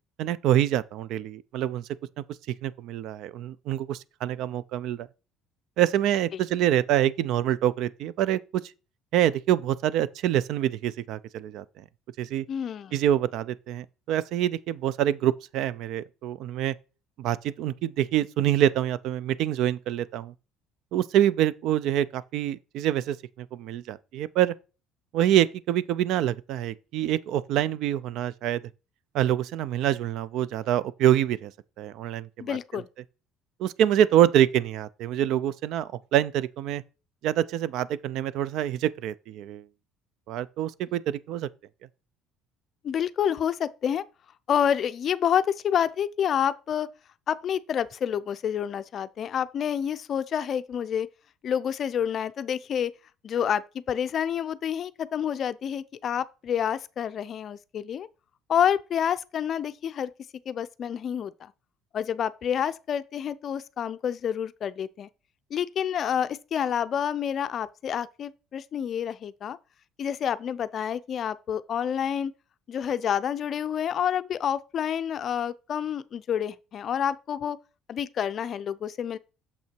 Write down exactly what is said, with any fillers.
Connect हो ही जाता हूँ डेली। मतलब उनसे कुछ न कुछ सीखने को मिल रहा है, उन उनको कुछ सिखाने का मौका मिल रहा है। ऐसे में एक तो जी। चलिए रहता है कि नॉर्मल टॉक रहती है, पर एक कुछ है देखिए, वो बहुत सारे अच्छे लेसन भी देखिए सिखा के चले जाते हैं। कुछ ऐसी हुँ। चीज़ें वो बता देते हैं। तो ऐसे ही देखिए बहुत सारे ग्रुप्स हैं मेरे, तो उनमें बातचीत उनकी देखिए सुन ही लेता हूँ, या तो मैं मीटिंग जॉइन कर लेता हूँ। तो उससे भी मेरे को जो है काफ़ी चीज़ें वैसे सीखने को मिल जाती है। पर वही है कि कभी-कभी ना लगता है कि एक ऑफ़लाइन भी होना शायद अ, लोगों से ना मिलना-जुलना वो ज़्यादा उपयोगी भी रह सकता है ऑनलाइन के माध्यम बिल्कुल। से। तो उसके मुझे तौर-तरीके नहीं आते। मुझे लोगों से ना ऑफ़लाइन तरीकों में ज़्यादा अच्छे से बातें करने में थोड़ा-सा झिझक रहती है। बार तो उसके कोई तरीके हो सकते हैं क्या? बिल्कुल, हो सकते हैं और ये बहुत अच्छी बात है कि आप अपनी तरफ से लोगों से जुड़ना चाहते हैं। आपने ये सोचा है कि मुझे लोगों से जुड़ना है, तो देखिए जो आपकी परेशानी है वो तो यहीं ख़त्म हो जाती है कि आप प्रयास कर रहे हैं उसके लिए और प्रयास करना देखिए हर किसी के बस में नहीं होता और जब आप प्रयास करते हैं तो उस काम को ज़रूर कर लेते हैं। लेकिन अ, इसके अलावा मेरा आपसे आखिरी प्रश्न ये रहेगा कि जैसे आपने बताया कि आप ऑनलाइन जो है ज़्यादा जुड़े हुए हैं और अभी ऑफ़लाइन अ, कम जुड़े हैं और आपको वो अभी करना है लोगों से मिल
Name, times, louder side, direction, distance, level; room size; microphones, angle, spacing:
voice 1, 0.2-1.9 2.2-2.3 2.6-5.1 5.8-8.4 9.1-11.8 12.2-12.5 12.9-16.7 17.2-20.3 20.9-24.5 25.1-28.6 29.1-31.5 31.8-32.6 33.6-36.8 37.2-39.7 40.3-41.5, right 11 dB, 65° right, 0.4 m, -26 dB
voice 2, 12.5-13.0 32.4-32.9 42.8-44.0 44.5-46.9 47.3-51.1 51.4-52.9 53.2-58.1 58.5-60.1 60.5-61.5 61.9-65.1 65.5-69.6 70.0-72.3 72.7-77.6 77.9-79.2, left 9 dB, 40° left, 0.4 m, -28 dB
6.6 x 5.7 x 4.5 m
cardioid pair, 135°, 0 cm